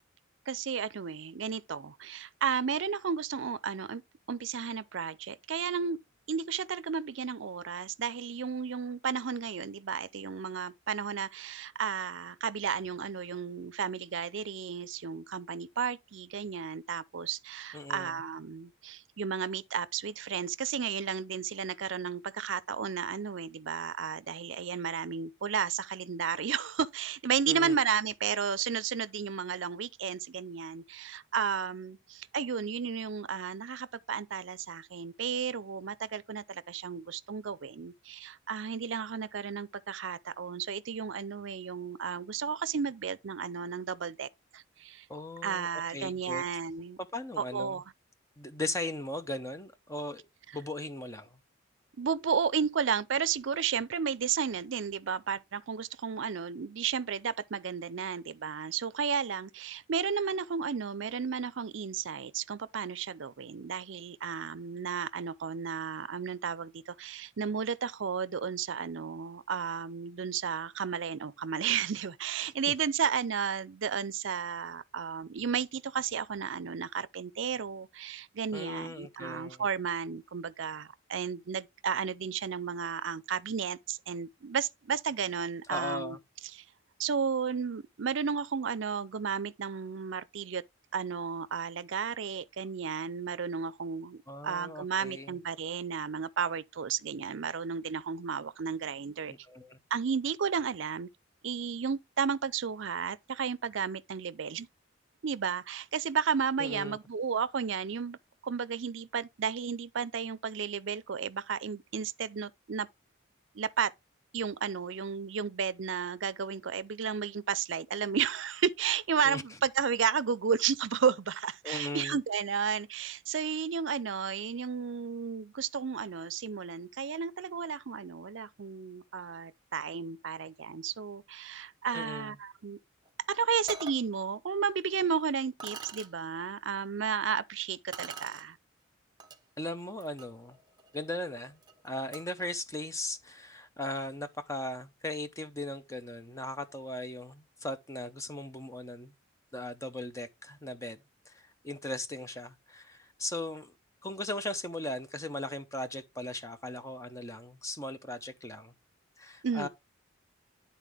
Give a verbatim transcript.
Kasi ano, eh, ganito, ah, meron akong gustong u ano, um umpisahan na project kaya lang hindi ko siya talaga mabigyan ng oras dahil yung yung panahon ngayon 'di ba, ito yung mga panahon na, ah, kabilaan yung ano, yung family gatherings, yung company party, ganyan. Tapos, Mm. um, yung mga meet-ups with friends kasi ngayon lang din sila nagkaroon ng pagkakataon na ano, eh, 'di ba, ah, dahil ayan maraming pula sa kalendaryo. 'Di ba hindi naman Mm. marami pero sunod-sunod din yung mga long weekends, ganyan. Um, ayun, yun yung, ah, nakakapagpaantala sa'kin pero matagal ko na talaga siyang gustong gawin. Ah, hindi lang ako nagkaroon ng pagkakataon. So ito yung ano, eh, yung, ah, gusto ko kasing mag-build ng ano, ng double deck. Oh, Ah, okey gets. ganyan. Papaanong ano, Oo. de design mo gano'n o bubuuin mo lang? Bubuuin ko lang pero siguro siyempre may design na din 'di ba, parang kung gusto kong ano, 'di siyempre dapat maganda na 'di ba? So kaya lang, meron naman akong ano, meron naman akong insights kung papaano siya gawin dahil, um, na ano ko na anong tawag dito, namulat ako doon sa ano, um, dun sa kamalayan o kamalayan 'di ba? Hindi dun sa ano, doon sa, um, yung may tito kasi ako na ano, na karpentero, Hmm, ganyan, um, okey. foreman kumbaga and nag-aano din siya ng mga, um, cabinets and bas basta gano'n. Um, Oo. so marunong akong ano, gumamit ng martilyo't ano, ah, lagare, ganyan. Marunong akong, ah, Ah, gumamit ng okey. barena, mga power tools, ganyan. Marunong din akong humawak ng grinder. Mm. Ang hindi ko lang alam, eh, yung tamang pagsukat tsaka yung paggamit ng lebel. 'Di ba? Kasi baka mamaya Mm. magbuo ako niyan yung kumbaga hindi pan dahil hindi pantay yung paglelebel ko, eh, baka in instead not na lapat yung ano, yung yung bed na gagawin ko, eh, biglang maging pa-slide, alam mo yun? Yung parang Hmm. pagkahiga ka gugulong ka pababa, Mm. yung gano'n. So yun yung ano, yun yung gusto kong ano, simulan kaya lang talaga wala akong ano, wala akong, ah, time para diyan. So, um, Mm. ano kaya sa tingin mo kung mabibigyan mo ako ng tips 'di ba, um, maa-appreciate ko talaga. Alam mo ano, ganda nun, ah. Ah, in the first place, ah, napaka-creative din ng gano'n. Nakakatuwa yung thought na gusto mong bumuo ng, ah, double deck na bed, interesting siya. So, kung gusto mo siyang simulan kasi malaking project pala siya, akala ko ano lang, small project lang, ah Hmm.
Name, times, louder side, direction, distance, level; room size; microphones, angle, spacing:
voice 1, 0.5-4.0 4.3-6.0 6.3-44.3 44.5-45.1 45.4-47.0 47.4-47.8 52.0-86.2 86.5-86.6 87.0-90.6 90.9-99.3 99.9-101.1 101.4-104.7 105.2-108.2 108.4-112.9 113.5-113.9 114.3-132.8 133.3-138.6 159.4-159.7, right 6 dB, 65° right, 0.5 m, -33 dB
voice 2, 17.7-18.2 27.5-27.8 45.1-46.4 47.1-47.8 48.4-50.2 50.5-51.4 72.4-72.5 78.5-79.6 85.7-86.2 94.3-95.4 99.3-99.8 106.6-107.0 119.2-119.4 121.6-122.2 131.9-132.3 139.6-140.6 140.9-141.6 141.8-149.1 149.5-151.0 151.3-153.7 154.0-158.7 159.2-159.7, left 1 dB, 15° left, 0.7 m, -38 dB
sound 1, 133.1-133.2 133.7-134.0 134.9-135.0 135.6-136.1 137.9-138.4 139.2-139.4 139.9-142.4, right 3 dB, 20° right, 0.8 m, -45 dB
11.0 x 4.1 x 3.5 m
head